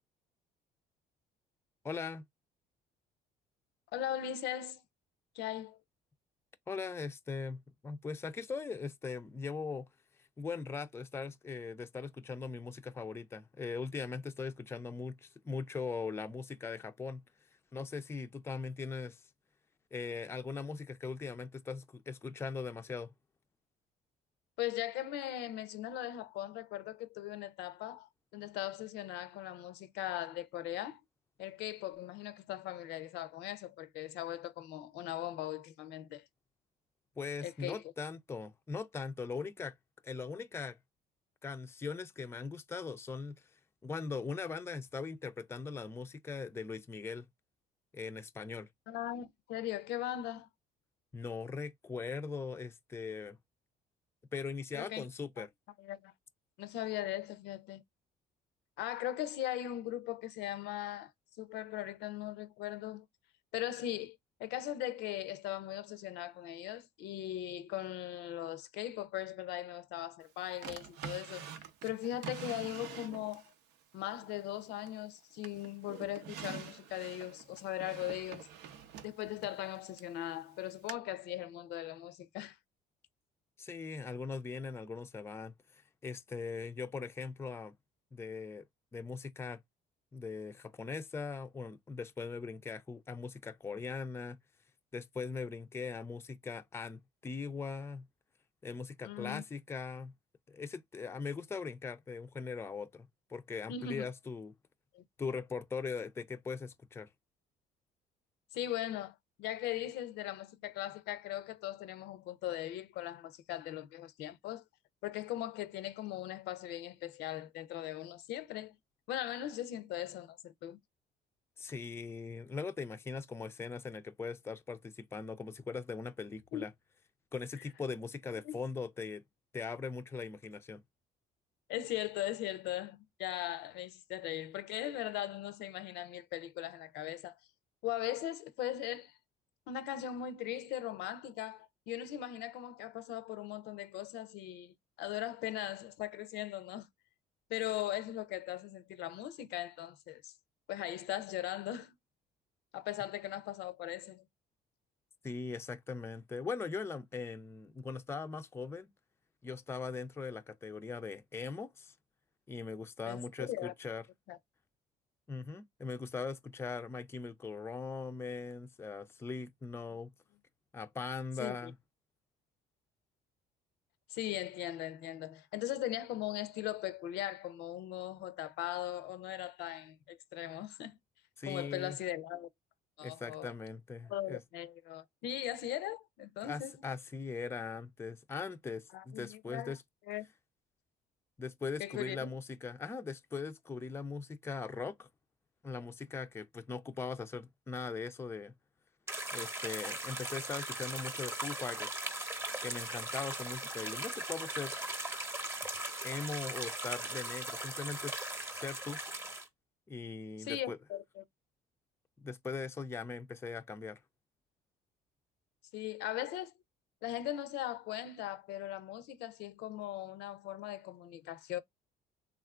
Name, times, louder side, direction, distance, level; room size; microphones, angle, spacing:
voice 1, 1.8-2.2 6.7-9.9 10.4-17.2 17.7-19.2 19.9-23.1 37.2-39.7 40.0-40.8 41.4-43.3 43.8-47.3 47.9-48.7 51.1-53.4 54.3-55.5 83.6-87.7 88.1-88.7 88.9-89.6 90.1-94.4 94.9-98.0 98.6-100.1 100.5-104.5 105.2-107.1 121.6-126.7 127.3-129.2 129.5-130.8 155.2-158.9 159.4-161.9 162.5-164.0 165.3-170.1 170.7-171.8 181.4-182.0 183.0-184.4 186.4-189.8 191.4-195.1 195.6-198.5 199.3-202.1 202.6-204.8 206.0-208.2 208.5-209.0 209.9-210.8 212.2-214.0, left 5 dB, 15° left, 0.4 m, -40 dB
voice 2, 3.9-4.8 5.4-5.8 24.6-31.0 31.4-36.2 37.4-37.8 48.9-50.5 54.7-55.1 55.4-55.5 55.8-56.1 56.6-57.8 58.8-61.1 61.4-63.0 63.5-73.4 73.9-78.5 79.0-82.6 99.0-99.4 103.7-104.1 104.9-105.0 108.5-114.6 115.0-118.7 119.1-120.8 126.5-126.6 128.4-128.6 131.7-137.4 137.8-139.1 139.7-146.9 147.5-150.3 150.7-151.9 152.7-154.2 163.1-163.7 164.3-164.4 171.4-171.7 174.1-181.0 181.5-182.5 183.0-183.5 184.1-186.7 188.9-189.7 190.1-190.2 191.8-192.3 203.8-203.9 210.4-211.2 215.7-216.5 217.0-221.6, left 13 dB, 80° left, 0.5 m, -39 dB
Drawer open or close, 70.6-73.5 74.0-75.1 75.4-80.1 80.9-81.0, right 9 dB, 85° right, 0.6 m, -47 dB
sound 1, 199.1-209.4, right 1 dB, 15° right, 0.8 m, -39 dB
3.5 x 2.3 x 2.3 m
cardioid pair, 110°, 17 cm